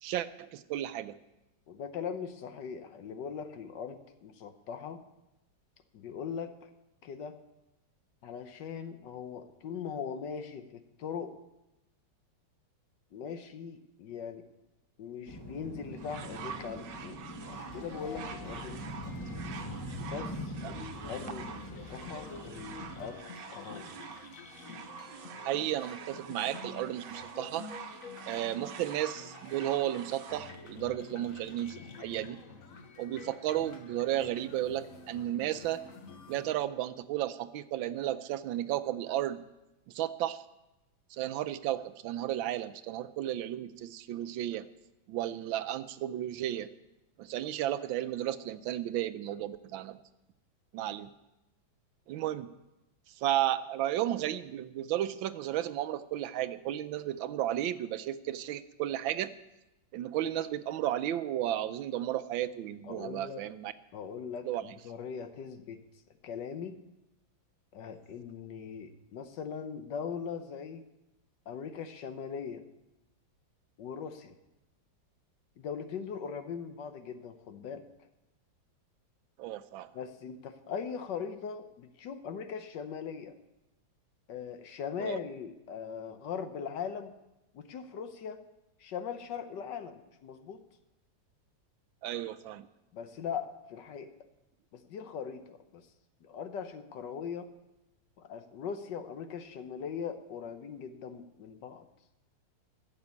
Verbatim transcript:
شك في كل حاجه. وده كلام مش صحيح. اللي بيقول لك الارض مسطحه بيقول لك كده علشان هو طول ما هو ماشي في الطرق ماشي يعني مش بينزل لتحت بيطلع لفوق. كده بقول لك الارض بس الارض مسطحه الارض كرويه. حقيقي انا متفق معاك، الارض مش مسطحه. آه، مخ الناس دول هو اللي مسطح لدرجه ان هم مش قادرين يمشوا في الحقيقه دي، وبيفكروا بطريقه غريبه. يقول لك ان ناسا لا ترغب بان تقول الحقيقه، لان لو اكتشفنا ان كوكب الارض مسطح سينهار الكوكب، سينهار العالم، سينهار كل العلوم الفسيولوجيه والانثروبولوجيه. ما تسالنيش ايه علاقه علم دراسه الانسان البدائي بالموضوع بتاعنا ده، ما علينا. المهم، فرايهم غريب، بيفضلوا يشوفوا لك نظريات المؤامره في كل حاجه، كل الناس بيتامروا عليه، بيبقى شايف كده شايف في كل حاجه ان كل الناس بيتامروا عليه وعاوزين يدمروا حياته وينهوها بقى، فاهم معايا؟ هقول لك نظريه تثبت كلامي. آه ان مثلا دوله زي امريكا الشماليه وروسيا، الدولتين دول قريبين من بعض جدا، خد بالك. اه فعلا. بس انت في اي خريطه بتشوف امريكا الشماليه آه شمال آه غرب العالم، وتشوف روسيا شمال شرق العالم، مش مظبوط؟ ايوه فاهم. بس لا في الحقيقه، بس دي الخريطه، بس الارض عشان كرويه روسيا وامريكا الشماليه قريبين جدا من بعض.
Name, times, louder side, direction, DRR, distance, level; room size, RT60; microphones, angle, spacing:
voice 1, 0.0-1.2 20.6-20.9 25.4-27.7 28.3-32.4 33.0-35.8 36.3-39.4 39.9-40.4 41.1-44.7 45.1-46.7 47.2-50.0 50.7-51.1 52.1-52.5 53.1-59.3 59.9-63.7 64.4-64.6 79.4-79.9 85.0-85.2 92.0-92.7, right 12 dB, 85° right, 13 dB, 1.4 m, -33 dB
voice 2, 1.7-5.0 5.9-6.7 7.0-7.4 8.2-11.4 13.1-14.4 15.0-17.2 17.5-19.2 20.0-23.3 23.5-24.1 62.8-63.4 63.9-65.8 66.2-66.8 67.7-70.8 71.5-72.6 73.8-74.4 75.6-77.9 79.9-83.4 84.3-87.2 87.5-88.4 88.8-90.6 92.9-94.1 94.7-95.9 96.2-97.5 98.2-101.9, left 6 dB, 70° left, 9 dB, 1.4 m, -40 dB
sound 1, 15.3-23.1, equal, 15° left, 1.0 m, -43 dB
sound 2, 16.0-30.6 31.4-31.5, right 7 dB, 65° right, 1.5 m, -46 dB
sound 3, 17.4-36.5, left 5 dB, 50° left, 1.3 m, -49 dB
13.0 x 6.9 x 8.3 m, 0.96 s
omnidirectional pair, 2.1 m